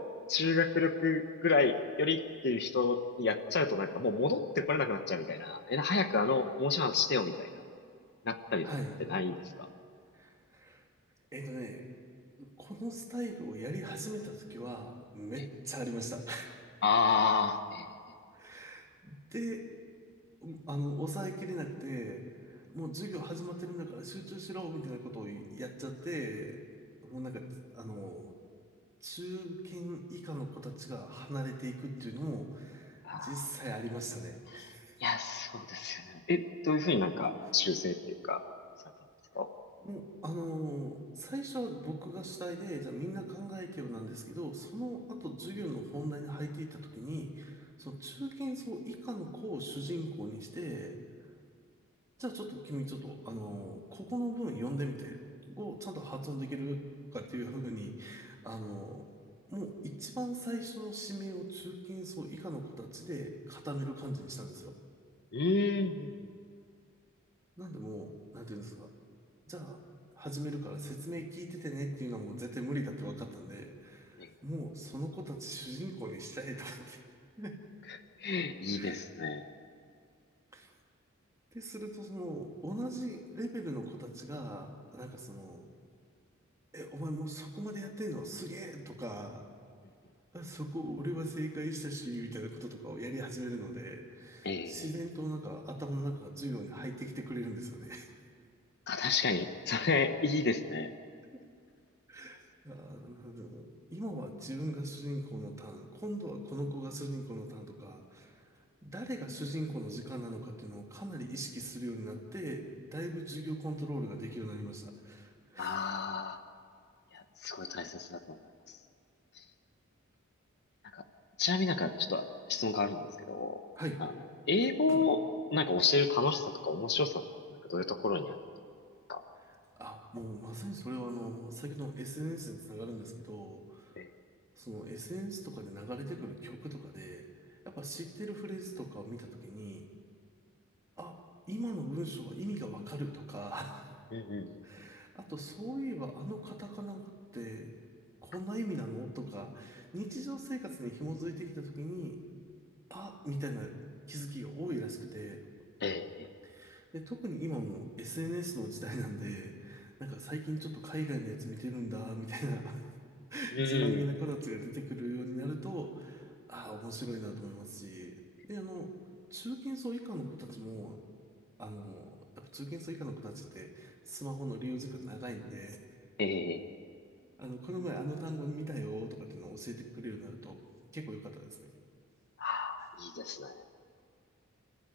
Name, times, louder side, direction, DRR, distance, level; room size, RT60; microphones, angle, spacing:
voice 1, 0.3-7.5 8.2-8.7 9.1-9.7 16.8-17.9 33.0-33.4 34.5-34.7 35.0-38.4 39.3-39.5 65.3-66.1 74.2-74.3 78.2-79.5 94.4-94.9 98.9-100.9 115.6-116.4 117.1-118.2 120.9-121.0 121.4-123.6 124.0-124.1 124.5-125.2 125.5-127.2 127.7-128.4 129.1-129.2 134.0-134.1 144.1-144.5 155.8-156.3 163.5-164.0 176.2-176.6 182.4-183.6, left 4 dB, 50° left, 8 dB, 1.0 m, -31 dB
voice 2, 8.6-9.0 10.1-10.8 11.3-11.9 12.4-16.5 18.3-19.6 20.4-26.6 27.0-27.5 27.7-28.3 29.0-35.0 39.8-51.0 52.2-55.2 55.6-56.8 57.1-59.1 59.5-64.7 67.6-68.9 69.5-69.8 70.2-77.0 77.4-77.5 78.7-79.1 80.5-80.7 81.5-85.7 86.7-89.4 90.3-98.1 102.1-108.5 108.8-115.8 117.6-117.8 123.8-124.0 124.9-125.0 129.4-133.9 134.6-139.9 141.0-141.2 141.5-143.9 144.6-147.7 148.2-152.2 152.9-153.7 154.1-155.4 156.4-162.8 163.3-168.2 168.4-168.9 169.3-171.0 171.6-175.8 177.4-180.6 180.9-181.7, right 1 dB, 15° right, 1 dB, 2.4 m, -40 dB
28.0 x 15.0 x 9.2 m, 2.2 s
head